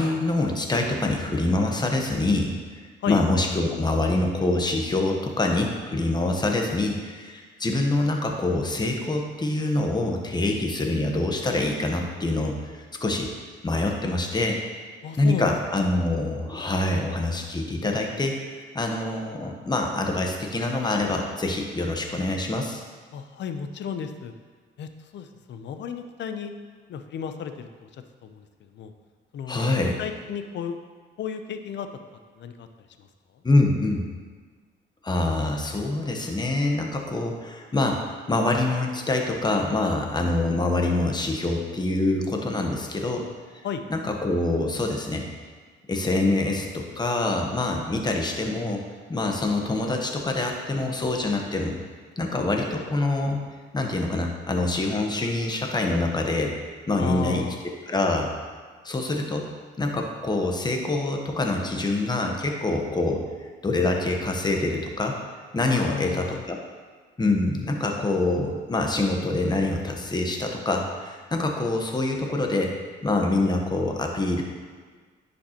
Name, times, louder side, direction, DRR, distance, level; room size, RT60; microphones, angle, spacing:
voice 1, 0.0-2.5 3.1-13.3 13.6-14.6 15.2-18.4 18.7-22.8 29.5-29.9 33.4-34.1 35.0-43.3 43.9-45.2 45.9-48.8 49.1-51.8 52.2-53.4 53.7-56.5 56.9-57.4 57.9-58.3 58.8-59.4 59.8-63.2 63.6-65.2 65.5-66.6 67.2-72.7 73.0-74.4, left 2 dB, 20° left, 2 dB, 1.0 m, -25 dB
voice 2, 15.0-15.5 23.1-24.3 24.8-26.5 26.9-28.9 29.3-29.7 30.0-30.8 31.2-31.9 32.4-33.1 33.3-33.4 43.6-43.8 57.0-57.6 65.6-66.4, left 7 dB, 65° left, 8 dB, 0.6 m, -34 dB
10.0 x 5.3 x 2.9 m, 1.5 s
cardioid pair, 90°, 20 cm